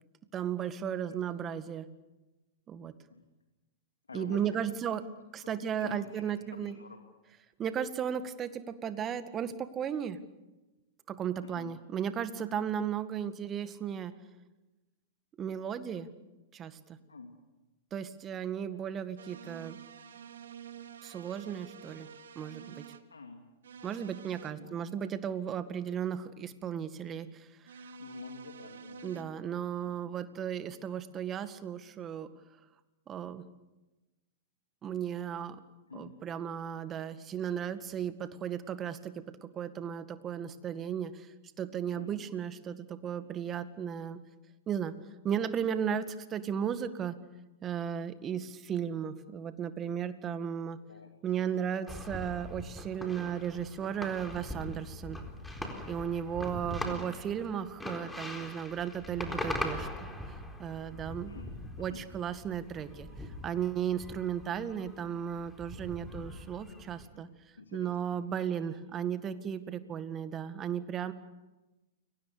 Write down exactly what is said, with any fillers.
Там большое разнообразие. Вот. И мне кажется, кстати, альтернативный мне кажется, он, кстати, попадает он спокойнее в каком-то плане. Мне кажется, там намного интереснее мелодии часто. То есть они более какие-то сложные, что ли, может быть. Может быть, мне кажется. Может быть, это у определенных исполнителей. Да, но вот э, из того, что я слушаю, э, мне э, прямо, да, сильно нравится и подходит как раз-таки под какое-то мое такое настроение, что-то необычное, что-то такое приятное. Не знаю. Мне, например, нравится, кстати, музыка э, из фильмов. Вот, например, там мне нравится очень сильно режиссер э, Вес Андерсон. И у него в его фильмах, э, там, не знаю, Гранд Отель Будапешт, э, да, очень классные треки. Они инструментальные, там э, тоже нету слов часто, но, блин, они такие прикольные, да. Они прям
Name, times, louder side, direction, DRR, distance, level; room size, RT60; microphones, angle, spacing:
voice 1, 0.3-1.9 2.7-2.9 4.1-5.0 5.3-6.8 7.6-10.2 11.1-14.1 15.4-16.1 16.5-17.0 17.9-19.8 21.0-22.1 22.4-22.8 23.8-27.5 29.0-32.3 33.1-33.4 34.8-35.6 35.9-41.3 41.6-44.2 44.7-45.0 45.2-47.2 47.6-50.8 51.2-55.2 55.9-59.9 60.6-61.4 61.8-63.1 63.4-67.3 67.7-71.1, right 8 dB, 25° right, 11 dB, 1.9 m, -35 dB
voice 2, 4.1-4.5 5.4-7.0 11.4-11.7 17.1-17.3 23.1-23.5 24.6-24.8 28.0-29.0 29.8-29.9 35.8-36.1 41.9-42.2 43.0-43.3 50.9-51.8 56.8-57.1 61.3-62.0 67.6-68.9, left 3 dB, 85° left, 5 dB, 2.7 m, -48 dB
sound 1, 19.2-23.0 23.6-24.5 27.7-29.2, right 6 dB, 70° right, 2.0 m, -49 dB
sound 2, 51.9-67.1, left 1 dB, 5° left, 4.1 m, -42 dB
29.5 x 24.0 x 6.9 m, 1.1 s
figure-of-eight pair, 105°, 0 cm